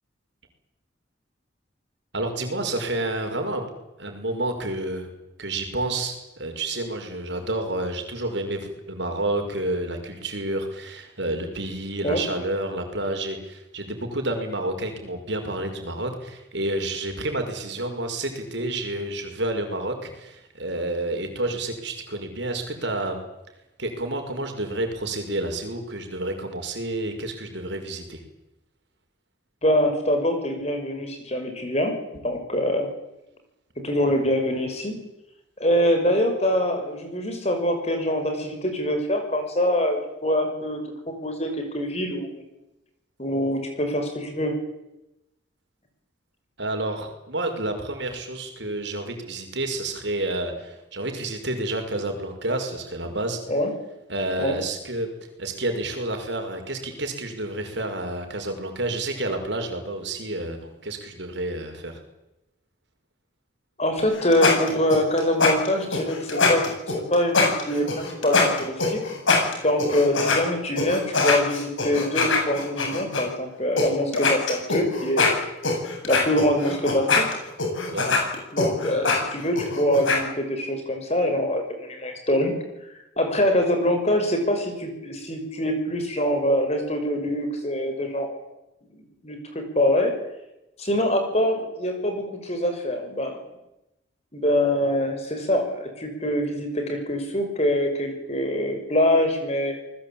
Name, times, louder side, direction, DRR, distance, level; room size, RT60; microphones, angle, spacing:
voice 1, 2.1-3.7 4.0-5.1 5.4-23.3 23.8-28.2 46.6-53.4 54.1-55.1 55.4-62.0 77.9-78.1, right 2 dB, 65° right, 5 dB, 5.8 m, -29 dB
voice 2, 29.6-31.9 32.2-32.9 33.8-35.0 35.6-40.8 41.2-42.4 43.2-44.5 53.5-53.7 54.4-54.6 63.8-66.6 67.1-69.0 69.6-75.4 76.1-77.3 78.5-82.6 83.2-88.4 88.9-90.1 90.8-93.4 94.3-99.8, left 1 dB, 35° left, 5 dB, 5.9 m, -24 dB
sound 1, 64.0-70.4 70.8-73.2 73.8-73.9 74.1-80.2, left 4 dB, 90° left, 7.9 m, -23 dB
28.5 x 20.5 x 8.9 m, 0.92 s
head